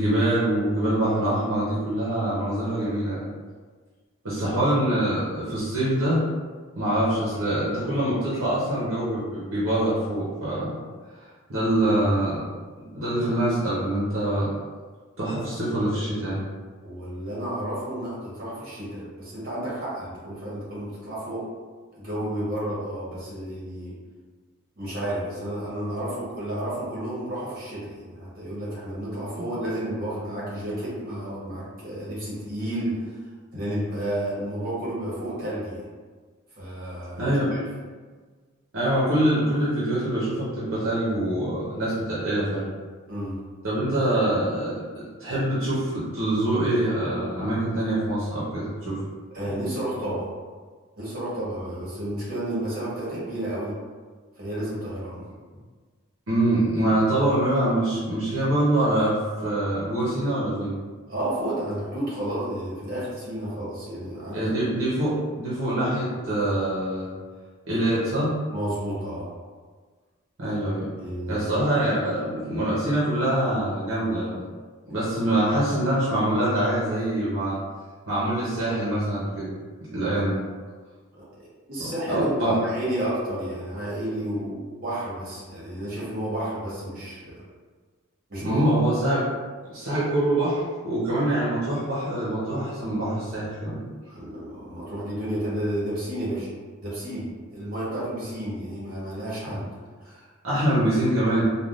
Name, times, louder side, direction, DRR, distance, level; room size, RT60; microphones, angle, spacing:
voice 1, 0.0-3.2 4.2-6.2 6.8-10.7 11.5-12.4 12.9-14.5 15.2-16.4 29.4-29.5 37.2-37.5 38.7-42.6 43.6-49.0 56.3-60.7 64.3-67.1 67.7-68.3 70.4-70.9 71.3-74.4 74.9-77.6 78.1-79.5 79.9-80.4 81.8-82.6 88.4-89.2 89.7-93.8 100.4-101.4, right 1 dB, 70° right, -9 dB, 0.7 m, -24 dB
voice 2, 16.8-21.4 22.0-23.9 24.8-33.2 33.5-35.8 36.6-37.6 43.0-43.3 49.3-50.3 51.0-53.7 54.4-55.2 61.1-64.5 68.5-69.3 71.0-71.5 81.1-87.3 88.3-88.7 94.1-96.5 96.8-99.6 100.0-100.3, right 1 dB, 45° right, -8 dB, 1.1 m, -31 dB
3.4 x 2.2 x 2.4 m, 1.5 s
head